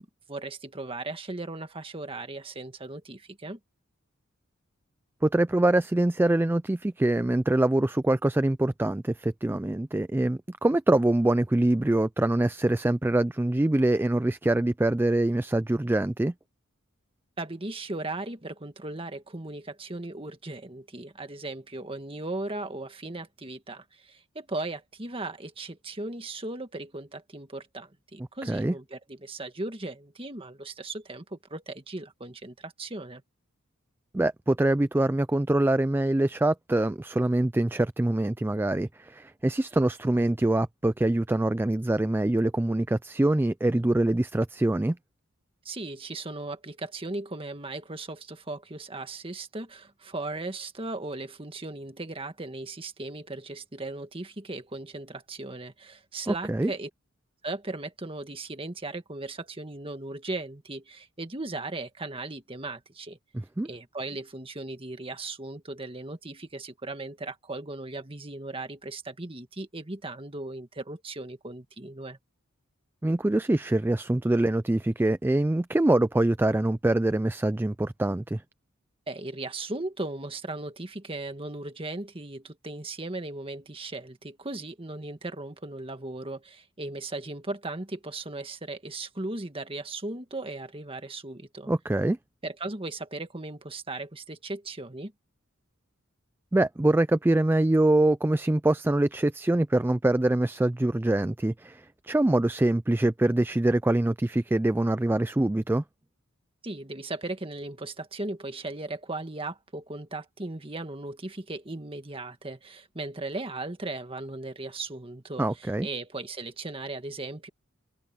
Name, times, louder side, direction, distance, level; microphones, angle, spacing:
voice 1, 0.3-3.6 17.4-33.2 45.6-56.9 57.4-63.2 63.6-72.2 79.1-91.7 92.4-95.1 106.6-117.5, right 2 dB, 25° right, 1.7 m, -37 dB
voice 2, 5.2-16.3 28.5-28.7 34.1-45.0 56.3-56.7 63.3-63.7 73.0-78.4 91.7-92.2 96.5-105.8 115.4-115.9, right 1 dB, 10° right, 0.3 m, -24 dB
head